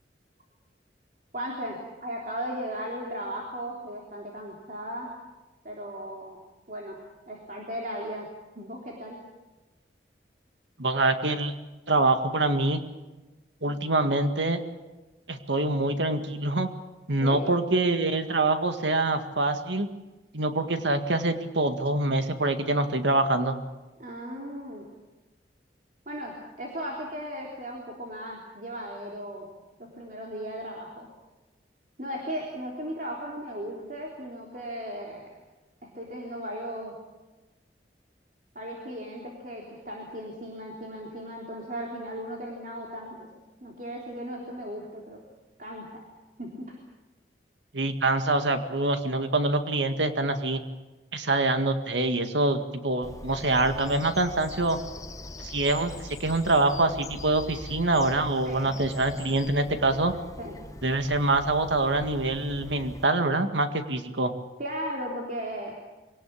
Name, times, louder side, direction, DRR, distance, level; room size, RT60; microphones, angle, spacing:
voice 1, 1.3-5.1 5.6-6.4 6.7-7.0 7.3-8.3 8.6-9.2 17.2-17.5 24.0-24.9 26.1-29.5 29.8-31.1 32.0-35.2 35.8-36.9 38.6-43.3 43.6-45.2 45.6-46.1 46.4-46.8 58.4-58.7 60.4-60.5 64.6-65.7, equal, 45° right, -1 dB, 3.5 m, -36 dB
voice 2, 10.8-11.5 11.9-12.8 13.6-14.6 15.3-16.7 17.1-19.9 20.3-23.6 47.7-50.6 51.1-54.8 55.4-60.1 60.8-64.3, right 2 dB, 90° right, 8 dB, 1.9 m, -25 dB
Bird vocalization bird call bird song, 53.0-63.0, left 1 dB, 20° left, 0.9 m, -42 dB
24.5 x 18.0 x 8.7 m, 1.1 s
head